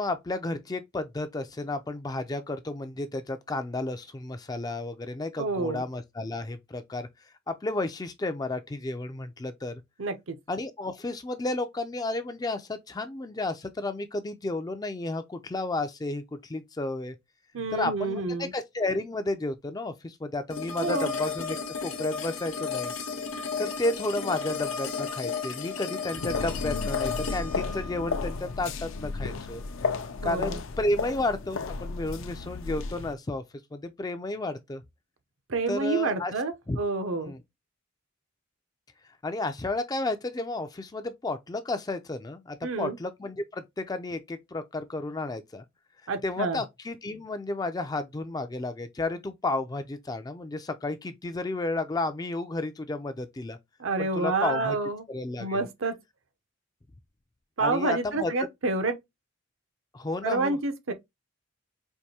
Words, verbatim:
आपल्या घरची एक पद्धत असते ना, आपण भाज्या करतो म्हणजे त्याच्यात कांदा, लसूण मसाला वगैरे नाही का, गोडा हो, मसाला हे प्रकार आपले वैशिष्ट्य आहे मराठी जेवण म्हटलं तर. नक्कीच. आणि ऑफिसमधल्या लोकांनी अरे म्हणजे असं छान म्हणजे असं तर आम्ही कधी जेवलो नाहीये. हा कुठला वास आहे? ही कुठली चव आहे? तर हं, आपण हं, म्हणजे नाही हं. का शेअरिंगमध्ये जेवतो ना ऑफिसमध्ये. आता मी माझा डब्बा घेऊन एकटं कोपऱ्यात बसायचो नाही. तर ते थोडं माझ्या डब्यातनं खायचे. मी कधी त्यांच्या डब्यातनं नाहीतर कॅन्टीनचं जेवण त्यांच्या ताटातनं खायचो. कारण हो. प्रेमही वाढतं. आपण मिळून मिसळून जेवतो ना असं ऑफिसमध्ये प्रेमही वाढतं. तर प्रेमही अ, अश वाढतं. हो, हो. हं. आणि अशा वेळेला काय व्हायचं जेव्हा ऑफिसमध्ये पॉटलक असायचं ना, आता हं. पॉटलक म्हणजे प्रत्येकाने एक-एक प्रकार करून आणायचा. तेव्हा अच्छा. तर अख्खी टीम म्हणजे माझ्या हात धुवून मागे लागायची. "अरे तू पावभाजीच आण म्हणजे सकाळी किती जरी वेळ लागला आम्ही येऊ घरी तुझ्या मदतीला, पण अरे तुला पावभाजीच वॉव! करायला लागेल." मस्तच. आणि पावभाजी आता तर सगळ्यात मदत फेव्हरेट हो ना, हो. सर्वांचीच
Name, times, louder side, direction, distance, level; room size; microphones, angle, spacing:
voice 1, 0.0-7.1 7.5-9.8 10.5-17.1 17.7-22.9 23.6-29.6 30.2-33.4 33.7-34.8 35.7-36.3 36.7-36.8 37.2-37.4 39.2-45.6 46.2-53.6 54.0-54.8 55.1-55.6 57.6-58.3 59.9-60.6, left 2 dB, 20° left, 0.4 m, -32 dB
voice 2, 5.4-5.8 10.0-10.4 17.5-18.5 20.8-21.1 30.2-30.6 35.5-37.3 42.6-43.0 46.1-46.6 53.8-55.0 55.4-56.0 57.6-59.0 60.2-60.9, right 3 dB, 70° right, 0.7 m, -28 dB
sound 1, 20.5-29.5, left 5 dB, 90° left, 0.9 m, -34 dB
sound 2, 26.1-33.1, left 4 dB, 70° left, 0.5 m, -33 dB
4.6 x 2.6 x 2.8 m
head